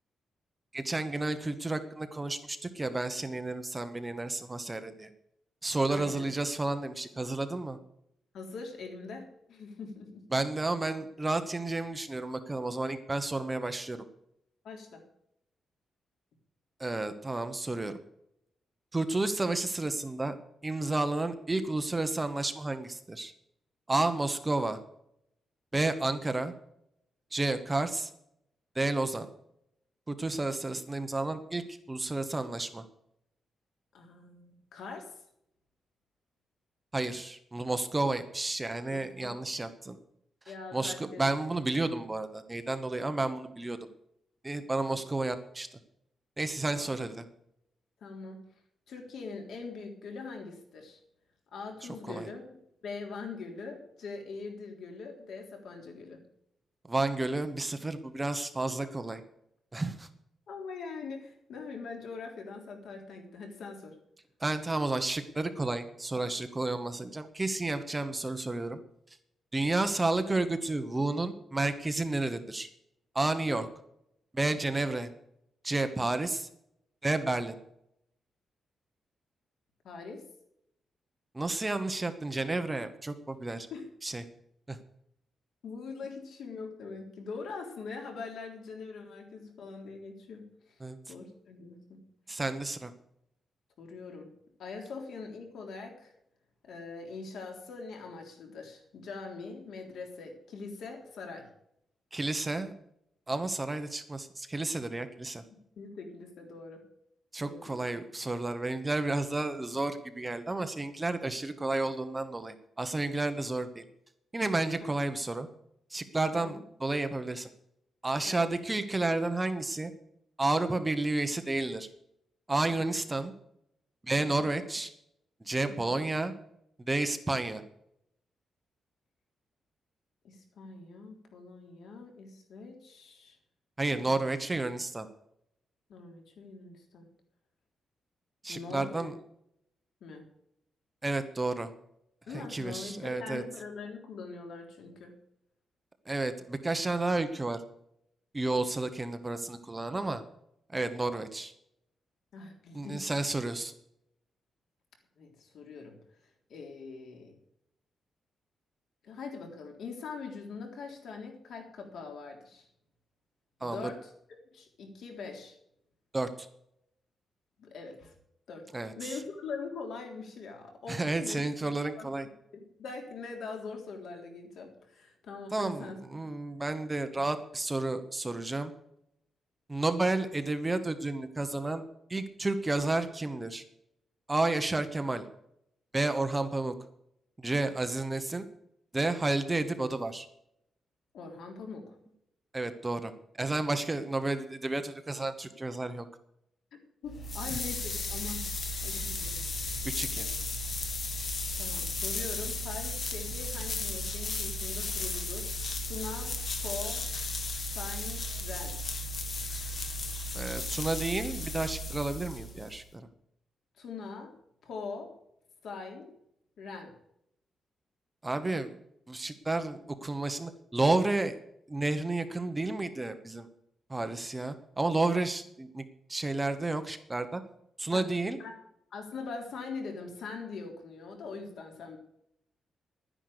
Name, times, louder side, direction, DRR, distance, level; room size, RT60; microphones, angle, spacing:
voice 1, 0.7-5.1 5.6-7.8 10.3-14.0 16.8-18.0 18.9-20.4 20.6-23.3 23.9-24.8 25.7-26.5 27.3-28.1 28.7-29.3 30.1-31.6 31.9-32.8 36.9-40.0 40.7-43.8 44.4-45.7 46.4-47.2 52.1-52.3 56.9-59.2 59.7-60.1 64.4-68.8 69.5-72.7 73.1-73.7 74.3-75.1 75.6-76.5 77.0-77.6 81.3-83.7 84.0-84.2 84.7-84.8 90.8-91.0 92.3-92.9 102.1-102.7 103.3-105.4 107.3-113.8 114.3-115.5 115.9-117.5 118.0-119.9 120.4-121.9 122.5-123.3 124.0-124.9 125.5-126.3 126.9-127.6 133.8-135.1 138.4-139.1 141.0-141.7 142.3-143.4 146.1-147.6 148.3-150.2 150.7-151.5 152.7-153.7 163.6-163.9 166.1-166.5 168.7-168.9 170.9-172.3 175.5-178.7 179.7-181.8 182.1-183.6 184.3-185.2 185.9-186.7 187.4-188.4 188.9-190.3 192.5-193.1 193.4-196.0 199.8-200.3 210.3-213.1 218.2-218.7 219.1-221.4 221.7-223.5 223.9-227.4 227.8-228.4, right 2 dB, 15° right, 9 dB, 1.0 m, -31 dB
voice 2, 5.9-6.3 8.3-10.2 14.6-15.0 33.9-35.1 38.9-39.4 40.5-41.3 44.9-45.0 46.7-46.9 48.0-48.4 48.9-51.0 51.5-52.4 52.8-56.2 60.5-63.9 79.8-80.2 83.7-83.9 85.6-90.8 91.1-91.8 93.8-94.3 94.6-96.1 96.6-101.5 103.7-103.8 105.8-106.8 107.4-107.8 116.3-116.6 118.3-118.5 122.7-122.8 124.2-124.4 125.7-125.9 130.2-133.4 134.0-134.3 135.9-137.1 138.5-139.1 140.0-140.2 142.3-145.1 152.3-153.0 155.2-156.0 156.5-157.3 159.0-162.7 163.6-164.1 164.5-165.6 167.6-168.1 168.5-168.6 169.0-171.5 172.0-172.1 172.5-176.0 191.1-191.9 196.7-198.4 198.8-199.4 200.2-200.4 201.6-207.0 207.7-208.8 213.8-214.3 214.6-215.1 215.6-216.2 216.6-216.9 227.9-228.0 228.4-228.5 228.9-232.0, left 4 dB, 75° left, 3 dB, 3.5 m, -42 dB
sound 1, 197.0-212.8, left 2 dB, 45° left, 1.9 m, -35 dB
12.0 x 10.0 x 6.7 m, 0.76 s
wide cardioid pair, 165°, 0 cm